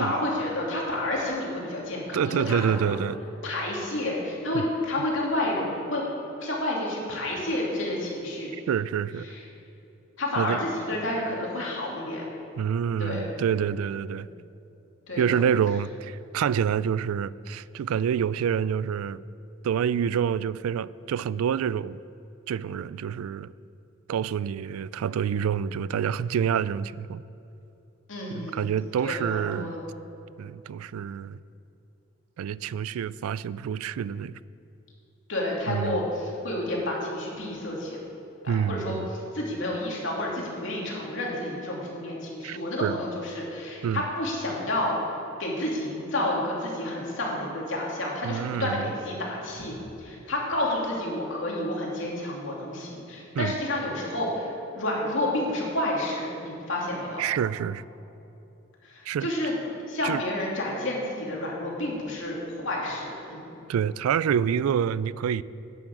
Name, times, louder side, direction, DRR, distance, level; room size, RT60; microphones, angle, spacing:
voice 1, 0.0-2.9 3.4-6.0 6.4-8.5 9.3-9.4 10.2-12.2 13.0-13.2 15.1-15.4 28.1-28.7 29.0-29.8 35.3-38.0 38.4-39.0 39.3-45.0 45.4-57.2 58.8-59.5 59.9-62.4 62.6-63.4, left 1 dB, 60° left, -3 dB, 2.8 m, -30 dB
voice 2, 2.1-3.2 8.7-9.3 10.4-10.6 12.6-14.3 15.2-19.2 19.6-22.0 22.5-23.5 24.1-27.2 28.3-29.7 30.4-31.4 32.4-34.3 35.7-36.1 38.5-39.1 42.4-43.0 43.8-44.0 48.2-48.9 53.3-53.5 57.2-57.8 59.1-59.3 60.0-60.2 63.7-65.4, right 8 dB, 90° right, 19 dB, 0.3 m, -27 dB
11.0 x 7.6 x 8.4 m, 2.9 s
head